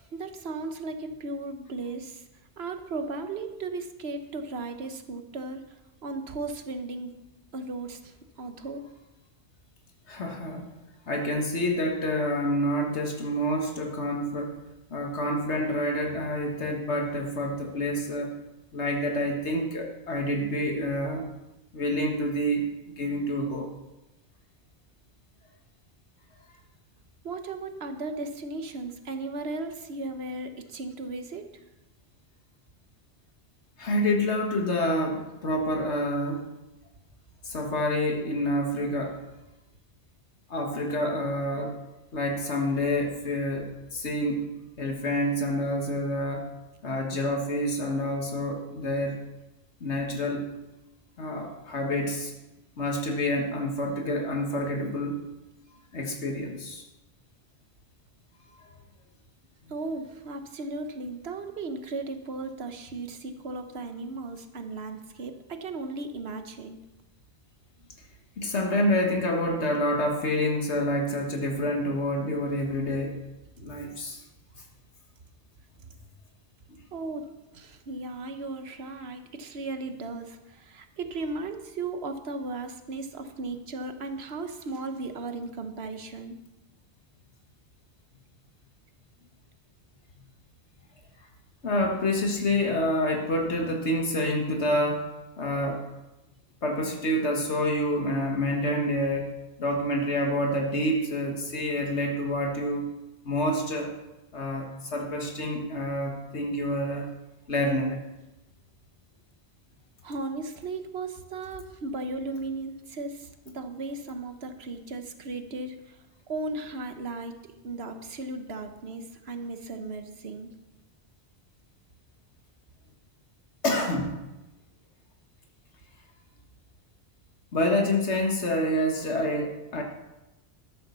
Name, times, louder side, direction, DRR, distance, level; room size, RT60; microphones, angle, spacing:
voice 1, 0.1-2.2 2.6-5.8 6.0-7.2 7.5-8.8 27.2-31.5 59.7-66.8 75.8-76.0 76.9-86.4 110.0-117.3 117.6-120.5, right 3 dB, 70° right, 7 dB, 1.3 m, -36 dB
voice 2, 10.1-10.7 11.1-14.5 14.9-18.3 18.7-21.2 21.7-22.6 23.0-23.7 33.8-36.4 37.4-39.2 40.5-41.7 42.1-44.5 44.8-46.5 46.8-49.2 49.8-50.5 51.2-52.3 52.8-55.2 55.9-56.8 68.4-73.2 73.6-74.2 91.6-95.1 95.4-95.8 96.6-99.3 99.6-102.9 103.3-103.9 104.3-107.1 107.5-108.0 123.6-124.2 127.5-129.8, left 1 dB, 85° left, 1 dB, 1.8 m, -28 dB
12.5 x 7.7 x 6.9 m, 1.0 s
omnidirectional pair, 1.1 m